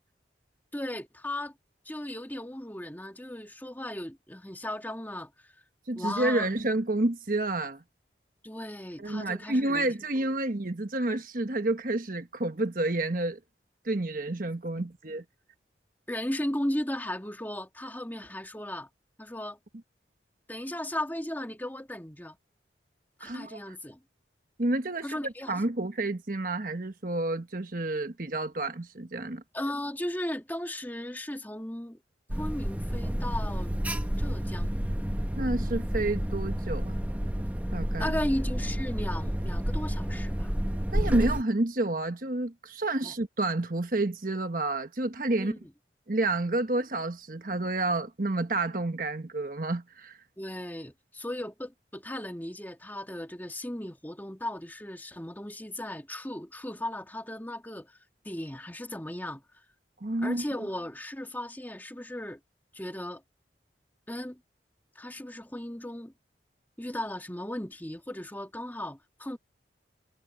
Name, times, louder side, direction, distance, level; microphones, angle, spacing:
voice 1, 0.7-1.5 1.9-5.3 5.9-6.6 8.4-9.9 10.2-10.3 14.7-14.9 16.1-18.9 19.2-19.6 20.5-22.4 23.2-24.0 25.0-25.5 29.5-32.0 32.3-33.8 34.2-34.8 38.0-40.5 43.0-43.1 45.3-45.7 50.4-58.0 58.2-59.4 60.2-62.4 62.7-63.2 64.1-64.4 65.0-66.1 66.8-69.4, left 1 dB, 10° left, 2.1 m, -36 dB
voice 2, 5.9-7.8 9.0-13.4 13.8-15.2 23.2-23.6 24.6-29.4 35.3-37.0 37.7-38.1 40.9-45.5 46.1-50.2 60.0-60.4, right 2 dB, 50° right, 1.3 m, -29 dB
Alarm, 32.3-41.4, equal, 10° right, 0.8 m, -30 dB
head